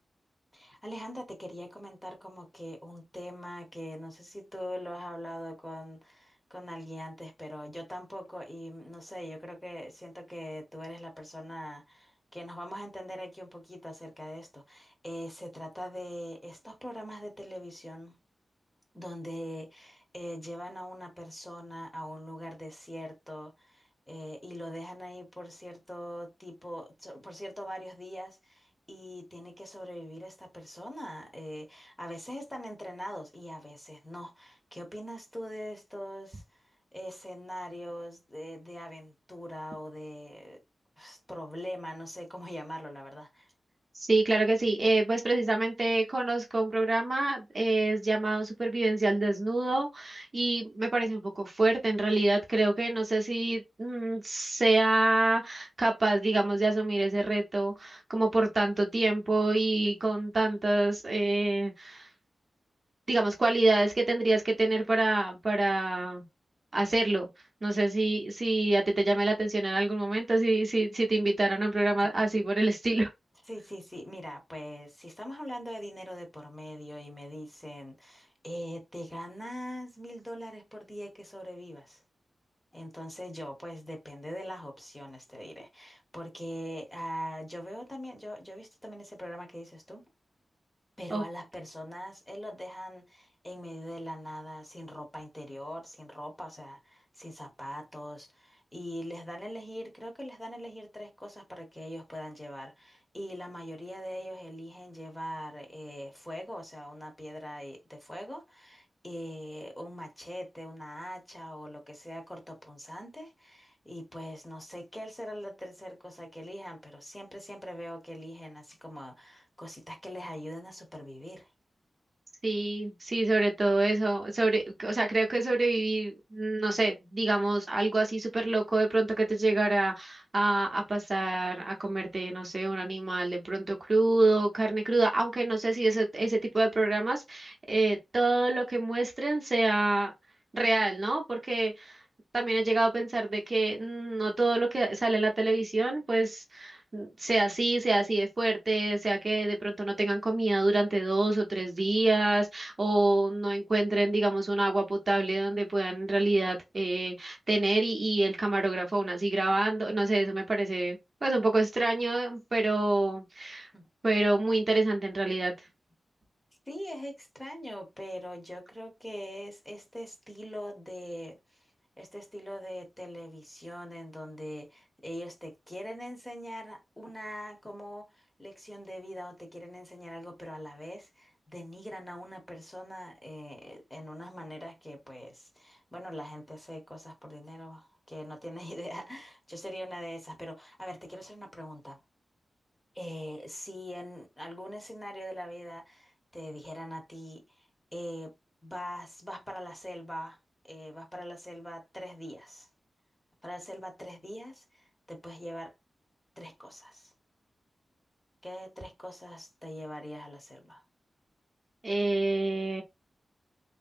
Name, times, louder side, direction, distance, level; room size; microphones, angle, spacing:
voice 1, 0.5-18.2 18.9-36.6 36.9-40.6 41.0-43.5 72.0-72.1 73.5-82.0 82.7-90.0 91.0-121.5 163.7-163.9 166.7-171.6 172.0-192.0 192.9-198.3 198.6-200.4 200.7-202.7 203.4-205.7 206.4-207.1 208.4-210.8, equal, 10° left, 0.9 m, -42 dB
voice 2, 43.9-62.1 63.1-66.2 66.7-67.3 67.6-73.1 91.1-91.2 122.4-140.1 140.5-142.0 142.3-163.7 164.0-165.5 211.8-212.8, right 2 dB, 35° right, 0.7 m, -27 dB
3.1 x 2.6 x 2.5 m
wide cardioid pair, 145°, 0 cm